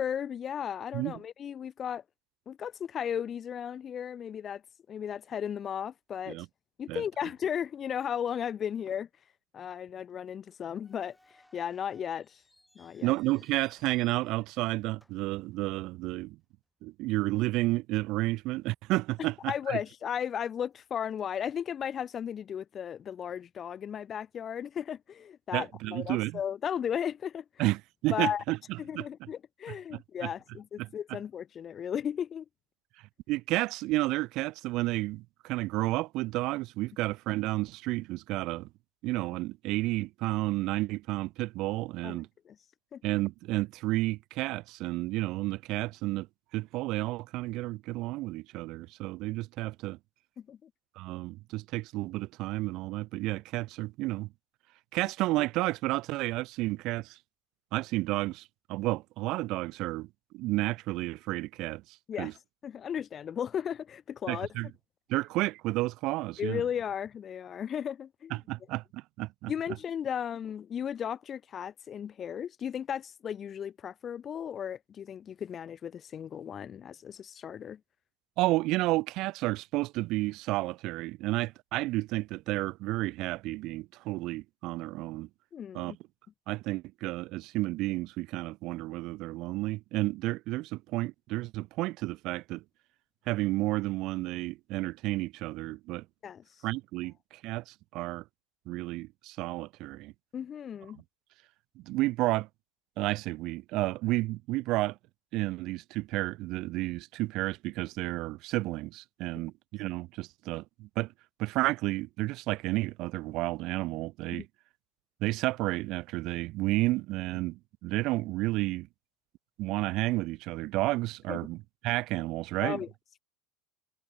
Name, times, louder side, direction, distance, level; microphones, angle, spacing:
voice 1, 0.0-2.0 2.5-4.6 4.9-6.4 6.8-9.1 9.5-11.2 11.5-12.4 12.8-13.1 19.5-27.4 28.1-28.4 28.8-32.5 42.0-42.2 42.5-42.6 42.9-43.0 50.4-50.7 62.1-62.3 62.6-64.5 66.4-68.3 69.5-77.8 85.5-86.0 96.2-96.4 100.3-101.0 114.3-114.4 121.3-121.4 122.6-122.9, left 8 dB, 35° left, 0.5 m, -35 dB
sound 1, 10.8-16.2 16.4-16.5 17.3-17.5 18.0-18.1 18.7-19.3 19.6-22.1, left 1 dB, 5° left, 6.1 m, -66 dB
voice 2, 13.0-16.4 16.8-19.8 25.5-26.4 27.6-28.6 28.9-29.0 29.9-30.0 30.8-30.9 33.3-38.7 39.0-42.3 43.0-46.3 46.5-50.0 51.0-54.3 54.9-57.2 57.7-62.3 64.3-64.7 65.1-66.6 68.3-69.5 78.4-85.3 85.7-86.0 86.5-92.6 93.3-96.0 96.6-98.2 98.7-100.1 101.8-102.5 103.0-105.0 105.3-111.1 111.4-114.5 115.2-118.9 119.6-122.8, right 19 dB, 55° right, 0.8 m, -31 dB
supercardioid pair, 110°, 0 cm